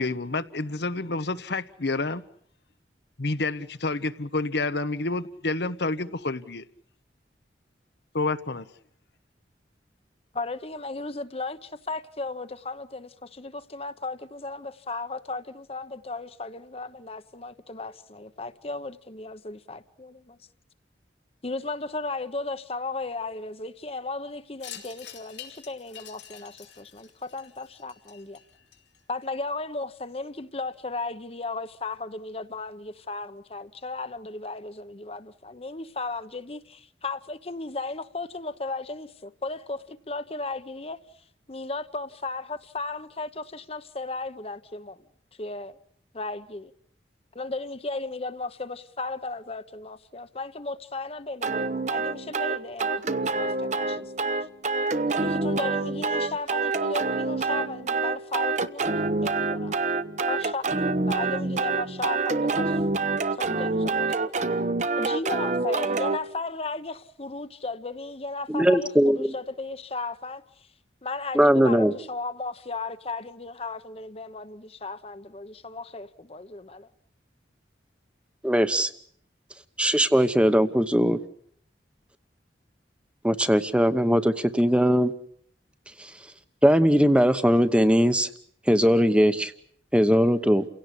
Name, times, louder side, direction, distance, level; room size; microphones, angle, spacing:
voice 1, 0.0-2.2 3.2-6.6 8.1-8.7, left 3 dB, 65° left, 1.1 m, -29 dB
voice 2, 10.3-20.4 21.4-28.4 29.1-41.0 41.5-45.0 45.4-45.8 46.1-46.7 47.3-54.4 55.2-59.7 60.3-60.6 61.0-62.8 63.4-64.3 65.0-70.7 71.0-76.9, left 3 dB, 35° left, 1.0 m, -35 dB
Wind chime, 24.6-29.2, left 10 dB, 85° left, 3.4 m, -46 dB
sound 1, 51.4-66.2, right 3 dB, 40° right, 0.9 m, -26 dB
voice 3, 68.5-69.3 71.3-71.9 78.4-78.9 79.8-81.2 83.2-85.1 86.0-86.1 86.6-88.3 88.7-89.5 89.9-90.7, equal, 5° right, 1.0 m, -20 dB
29.5 x 17.0 x 8.4 m
head